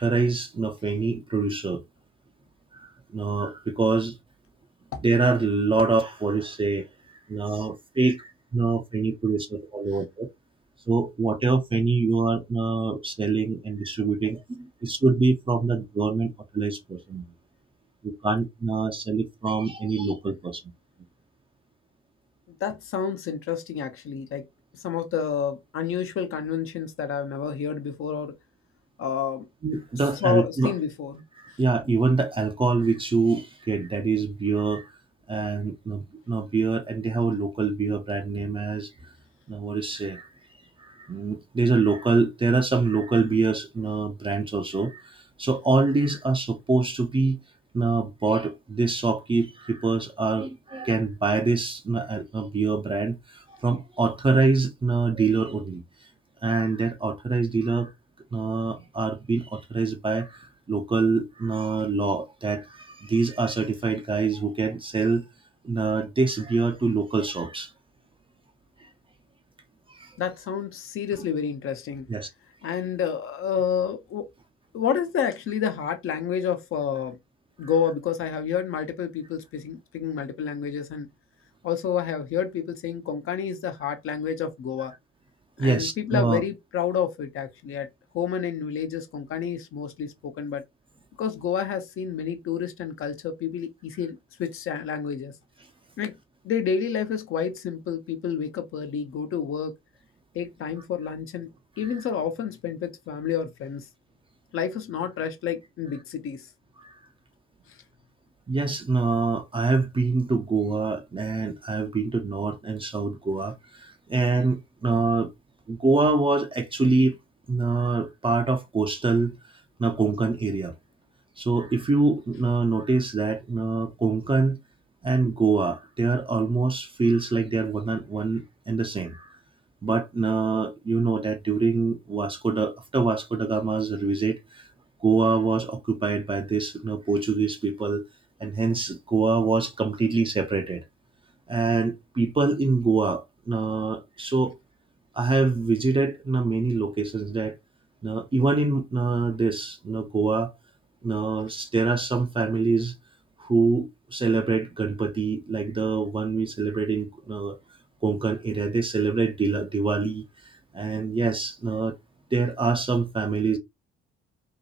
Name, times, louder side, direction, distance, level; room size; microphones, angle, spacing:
voice 1, 0.0-1.8 3.1-4.1 5.0-6.8 7.3-10.3 10.9-17.2 18.0-20.6 29.6-30.7 31.6-34.9 35.3-38.9 39.5-40.3 41.1-45.0 45.4-47.4 47.7-55.8 56.4-57.9 58.3-60.4 60.7-65.2 65.6-67.7 70.0-70.1 72.1-72.3 85.6-86.4 106.8-106.9 108.5-113.5 113.8-115.3 115.7-117.2 117.5-119.3 119.8-120.7 121.4-124.6 125.0-129.3 129.8-134.4 135.0-138.0 138.4-140.8 141.5-144.6 145.2-147.5 148.0-150.5 151.0-152.9 153.4-157.6 158.0-160.2 160.7-161.9 162.3-163.6, right 4 dB, 15° right, 0.5 m, -25 dB
voice 2, 22.6-24.5 24.7-28.3 29.0-29.5 30.2-31.2 70.2-72.1 72.6-74.3 74.7-77.2 77.6-81.1 81.6-84.9 85.6-87.9 88.1-90.6 91.2-95.3 96.0-96.1 96.4-99.7 100.3-101.5 101.8-103.9 104.5-106.5, left 8 dB, 40° left, 0.6 m, -29 dB
2.8 x 2.2 x 2.7 m
figure-of-eight pair, 50°, 34 cm